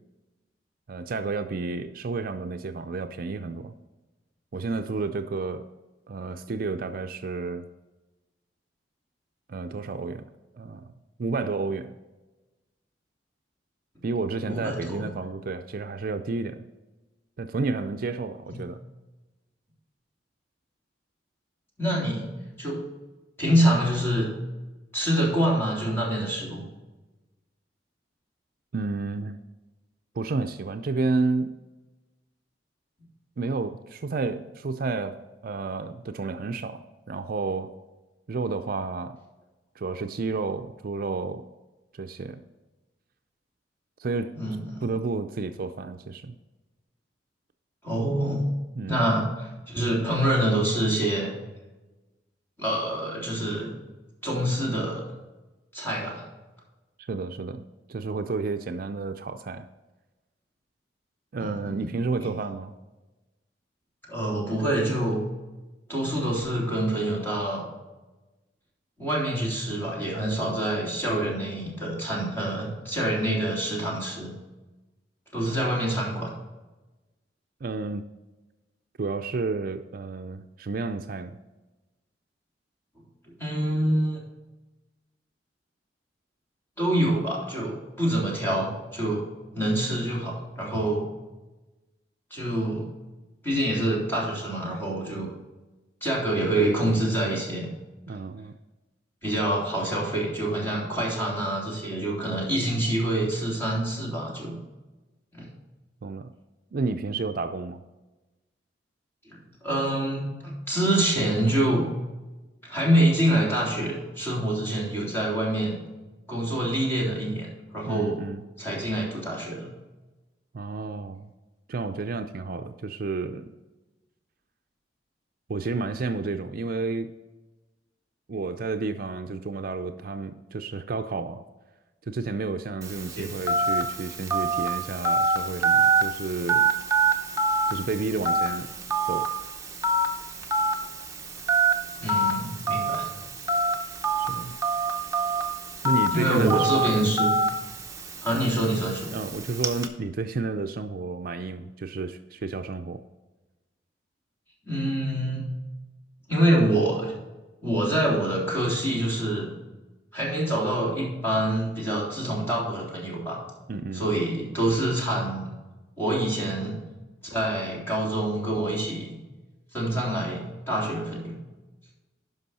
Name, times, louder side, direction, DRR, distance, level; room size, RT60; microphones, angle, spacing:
voice 1, 0.9-3.7 4.5-5.7 6.1-7.7 9.5-10.2 10.5-10.9 11.2-11.9 14.0-16.6 17.4-18.8 28.7-29.4 30.2-31.6 33.4-35.2 35.4-37.7 38.3-39.2 39.8-41.4 41.9-42.4 44.0-44.3 44.8-46.3 48.7-49.0 57.0-59.7 61.3-62.7 77.6-78.1 79.0-81.4 90.7-90.8 98.1-98.5 106.0-106.3 106.7-107.8 117.9-118.4 120.5-121.3 121.7-123.5 125.5-127.1 128.3-131.4 132.1-136.7 137.7-138.7 139.1-139.3 144.3-144.5 145.8-147.1 149.1-153.0 163.7-164.1, right 3 dB, 55° right, 8 dB, 0.4 m, -31 dB
voice 2, 14.5-15.1 18.5-18.6 21.8-22.3 22.6-22.8 23.4-24.3 24.9-26.7 44.3-44.8 47.8-48.4 48.9-51.3 52.6-53.7 54.2-55.0 55.7-56.2 61.4-61.9 62.2-62.3 64.1-65.2 65.9-67.7 69.0-74.3 75.3-76.3 83.4-84.2 86.8-89.2 89.5-91.1 92.3-92.9 93.4-95.3 96.0-97.7 99.2-104.6 105.3-105.5 109.3-109.4 109.6-111.8 112.6-115.8 116.3-117.5 117.7-118.2 118.6-119.7 133.1-133.2 142.0-143.1 146.1-147.3 148.2-149.1 154.7-155.5 156.3-157.1 157.6-159.5 160.1-163.4 163.9-165.5 166.0-166.8 167.2-169.1 169.7-171.3, right 1 dB, 15° left, -4 dB, 3.3 m, -26 dB
Telephone, 132.8-149.9, right 3 dB, 20° right, 0.8 m, -26 dB
11.5 x 5.4 x 4.2 m, 1.1 s
head